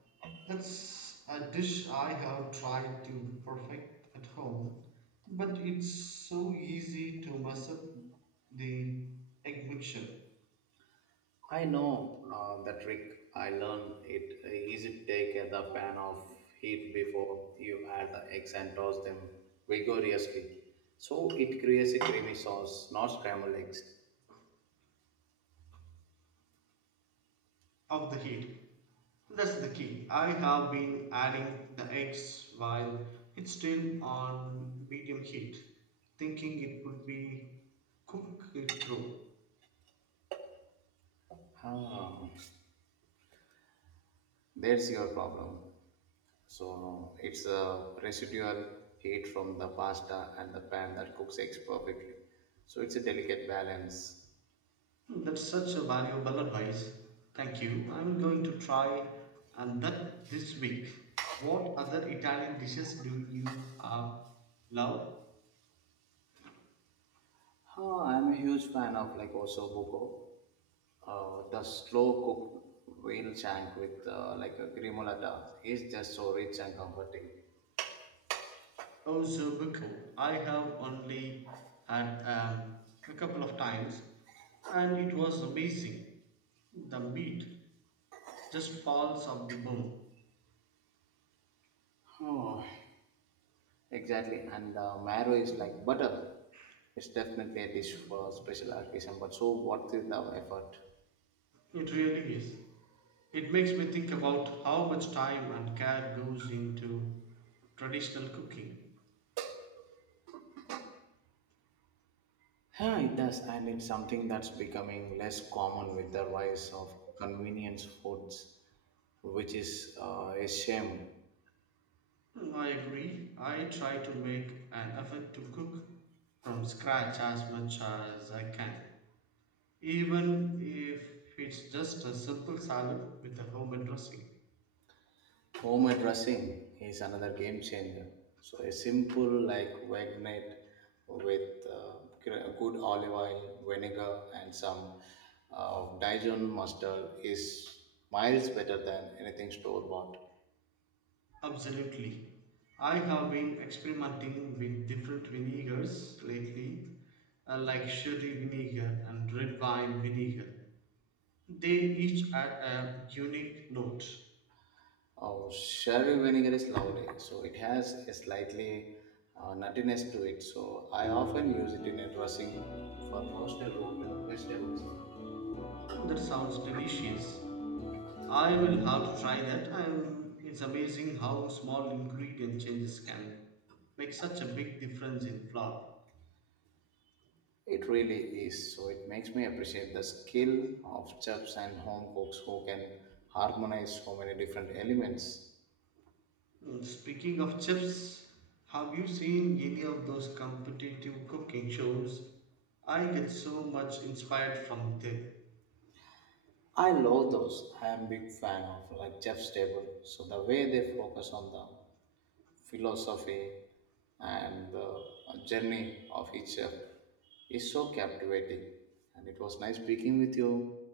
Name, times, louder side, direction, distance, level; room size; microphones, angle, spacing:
voice 1, 0.5-4.8 5.3-8.0 8.5-9.1 9.4-10.2 24.3-24.4 27.9-28.6 29.3-35.6 36.2-37.4 38.1-39.1 55.1-57.0 57.3-61.0 61.4-64.2 64.7-65.1 66.4-66.5 79.1-82.8 83.1-84.1 84.7-86.1 86.7-87.5 88.5-90.0 96.6-96.8 97.7-98.4 101.7-102.7 103.3-107.3 107.8-108.8 122.3-125.9 126.4-128.9 129.8-134.2 151.4-152.3 152.8-156.9 157.5-160.5 161.5-164.2 175.9-177.4 178.3-183.4 184.0-185.8 196.6-198.3 198.7-202.2 202.8-205.3, right 5 dB, 45° right, 4.5 m, -36 dB
voice 2, 11.4-16.2 16.6-19.3 19.7-20.5 21.0-23.8 38.7-38.9 40.3-40.4 41.3-42.5 44.6-45.6 46.5-48.7 49.0-52.2 52.7-54.1 61.2-61.4 63.5-63.6 67.7-70.1 71.0-72.6 73.0-77.3 77.8-77.9 78.3-78.9 81.5-81.6 83.0-83.1 84.3-84.7 88.1-88.6 89.5-89.6 92.1-92.9 93.9-96.2 97.0-100.7 106.4-106.5 109.4-109.9 110.3-110.9 112.7-118.5 119.2-121.0 135.5-136.5 136.8-138.1 138.4-140.5 140.8-147.8 148.1-150.1 165.2-168.9 169.3-174.9 175.9-176.0 176.7-176.8 178.1-178.2 187.7-192.9 193.3-195.4 205.9-206.2 206.7-211.7 212.7-213.5 214.2-216.7 217.3-218.7 219.1-220.6, right 9 dB, 70° right, 3.4 m, -36 dB
sound 1, 171.0-179.4, left 1 dB, 15° left, 4.6 m, -41 dB
22.0 x 19.0 x 9.7 m
hypercardioid pair, 50°, 39 cm